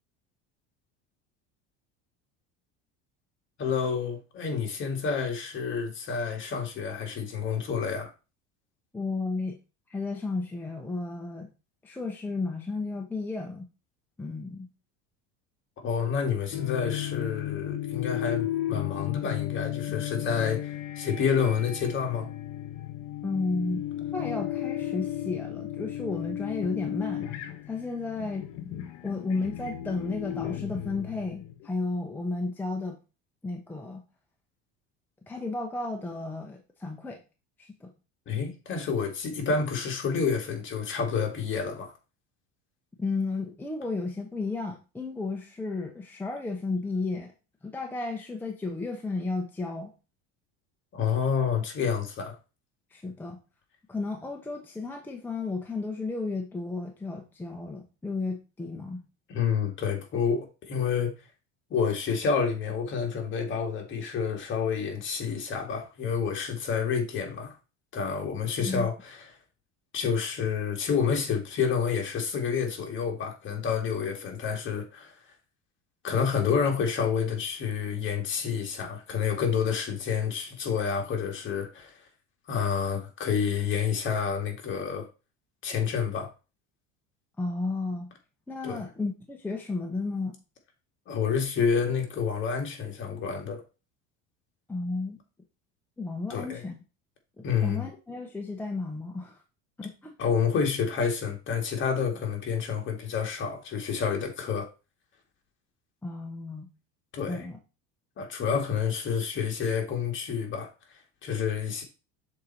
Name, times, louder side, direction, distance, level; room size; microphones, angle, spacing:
voice 1, 3.6-8.1 15.8-22.3 38.3-41.9 50.9-52.4 59.3-61.1 61.7-67.6 67.9-69.3 69.9-75.2 76.0-81.9 82.5-85.1 85.6-86.3 88.6-88.8 91.1-93.6 96.3-96.6 97.4-97.8 100.2-104.7 107.1-107.5 108.2-110.7 111.2-111.8, left 6 dB, 40° left, 1.9 m, -29 dB
voice 2, 8.9-9.6 9.9-11.5 11.8-13.7 14.2-14.7 23.2-23.9 24.1-27.3 27.7-28.5 29.0-33.0 33.4-34.0 35.3-37.2 37.6-37.9 43.0-47.3 47.6-49.9 52.9-53.4 53.9-59.0 68.6-68.9 87.4-88.1 88.5-90.4 94.7-95.2 96.0-96.8 97.4-99.4 99.8-100.1 106.0-106.7 107.3-107.6, left 3 dB, 5° left, 0.7 m, -33 dB
sound 1, 16.5-31.7, left 13 dB, 60° left, 1.2 m, -34 dB
6.6 x 4.3 x 4.1 m
cardioid pair, 135°, 32 cm